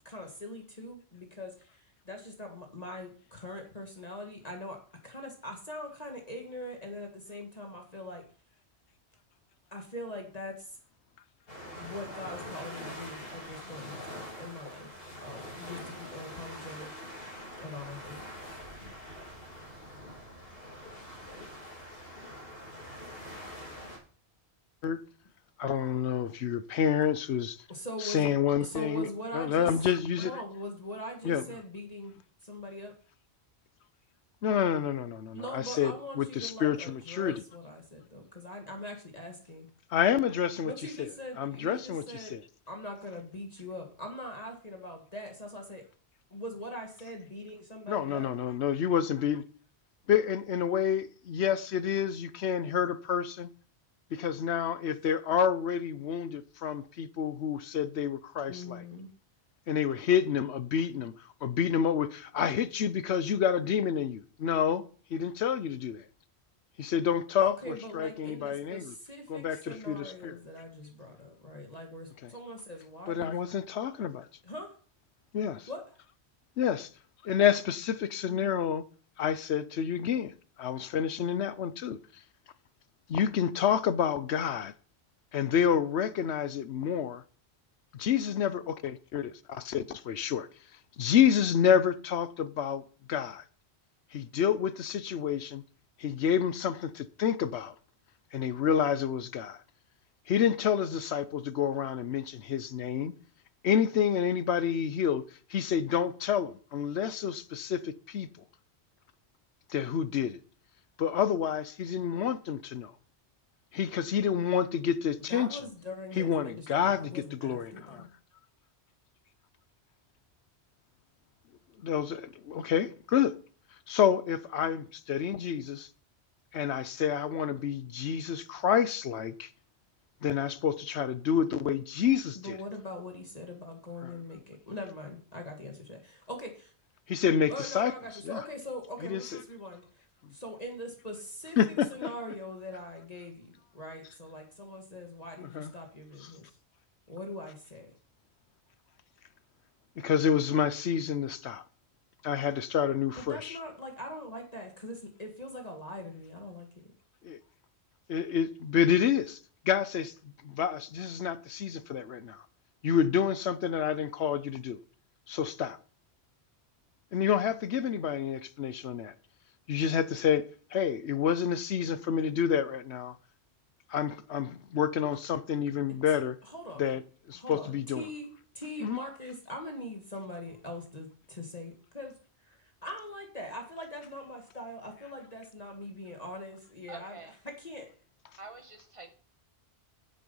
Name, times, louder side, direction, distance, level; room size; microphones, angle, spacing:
voice 1, 0.0-4.8 5.0-8.2 9.7-10.8 11.8-14.9 15.2-16.9 17.6-18.2 27.7-28.3 28.6-29.7 30.2-32.1 32.4-32.9 35.3-39.7 40.6-42.4 42.7-45.8 46.3-48.3 58.5-59.1 67.4-73.3 74.4-74.7 75.7-75.8 78.3-78.6 115.2-118.1 132.3-136.7 137.5-140.0 140.3-146.5 147.1-147.9 153.2-156.9 176.4-177.0 177.3-178.3 178.5-182.1 182.5-187.9, left 1 dB, 35° left, 1.8 m, -42 dB
sound 1, 11.5-24.0, equal, 60° left, 3.6 m, -44 dB
voice 2, 25.6-27.6 28.0-30.3 31.2-31.4 34.4-37.4 39.9-40.7 41.0-41.1 41.4-42.4 47.9-49.4 50.1-53.5 54.1-58.8 59.7-61.1 61.4-64.8 65.1-66.0 66.8-68.9 69.3-70.3 72.2-72.3 73.1-74.3 75.3-75.7 76.6-76.9 77.2-78.8 79.2-82.0 83.1-84.7 85.3-87.2 87.9-90.5 91.0-92.8 93.1-93.4 94.1-95.6 96.0-97.7 98.3-99.6 100.3-103.1 103.6-105.2 105.5-108.3 109.7-110.4 111.0-112.9 113.7-115.6 116.2-118.0 121.8-123.4 123.9-125.9 126.5-129.5 130.2-132.6 134.0-134.1 137.1-137.9 138.3-138.4 139.0-139.4 141.6-142.1 145.4-145.7 150.0-151.6 152.2-153.6 157.2-157.4 158.1-159.4 159.6-162.4 162.8-164.8 165.3-165.8 167.1-169.1 169.7-170.4 170.7-173.2 173.9-176.3 176.8-177.0 177.3-178.0 178.8-179.0, left 8 dB, 80° left, 1.0 m, -29 dB
voice 3, 186.9-187.3 188.4-189.1, right 3 dB, 30° right, 1.4 m, -47 dB
9.6 x 7.9 x 5.5 m
omnidirectional pair, 1.1 m